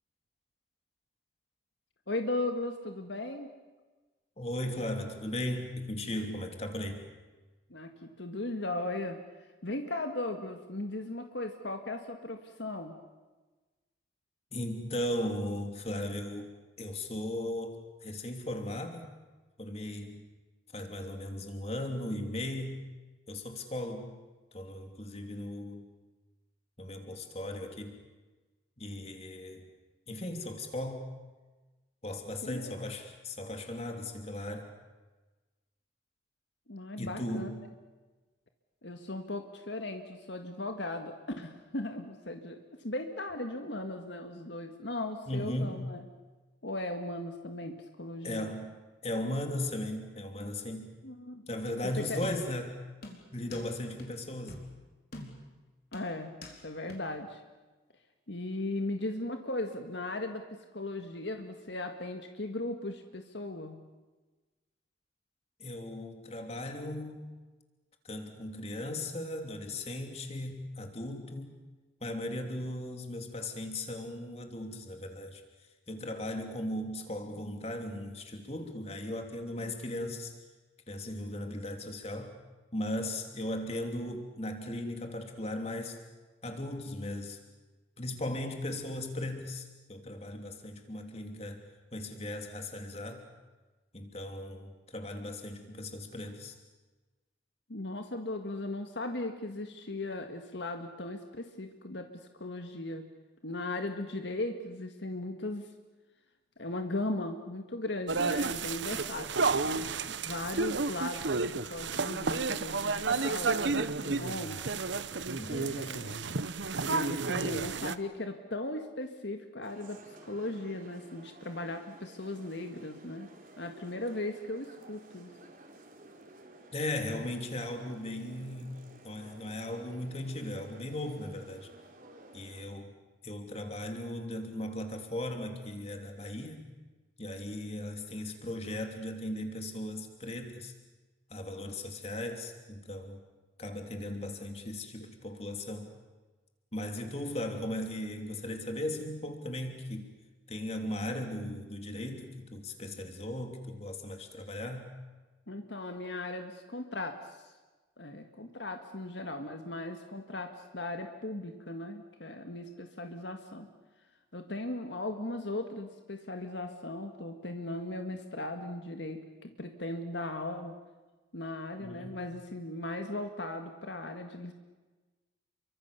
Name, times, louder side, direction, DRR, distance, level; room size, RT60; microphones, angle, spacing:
voice 1, 2.1-3.5 7.7-9.2 9.6-13.0 32.4-32.7 36.7-37.5 38.8-46.0 46.6-48.5 51.0-51.4 52.0-52.2 55.9-56.3 56.6-57.4 58.3-63.8 97.7-102.1 102.4-103.1 103.4-105.7 106.6-114.6 115.5-116.2 116.8-123.3 123.6-125.3 155.5-157.5 158.0-163.7 164.3-170.7 171.3-174.5, left 2 dB, 70° left, 6 dB, 1.9 m, -37 dB
voice 2, 4.4-7.0 14.5-19.1 19.6-20.3 20.7-22.9 23.3-24.1 24.5-25.9 26.8-28.0 28.8-29.7 30.1-31.1 32.0-34.7 37.0-37.6 45.3-45.8 48.2-50.9 51.5-52.7 53.3-54.6 65.6-67.4 68.0-71.6 72.0-75.4 75.9-80.3 80.9-82.4 82.7-86.0 86.4-87.4 88.0-91.6 91.9-93.2 93.9-96.5 115.4-115.9 126.7-128.8 129.0-131.7 132.3-132.9 133.2-136.7 137.2-140.7 141.3-143.2 143.6-145.9 146.7-150.1 150.5-154.9 171.8-172.2, left 1 dB, 35° left, 5 dB, 3.2 m, -37 dB
sound 1, 52.2-52.7 53.0-53.7 54.0-54.1 54.5-54.7 55.1-55.6 55.9-56.6 56.9-57.0, left 1 dB, 50° left, 4.3 m, -46 dB
sound 2, 108.1-118.0, right 4 dB, 75° right, 1.0 m, -31 dB
sound 3, 119.6-132.6, right 1 dB, 45° right, 3.6 m, -54 dB
30.0 x 24.5 x 7.0 m, 1.2 s
head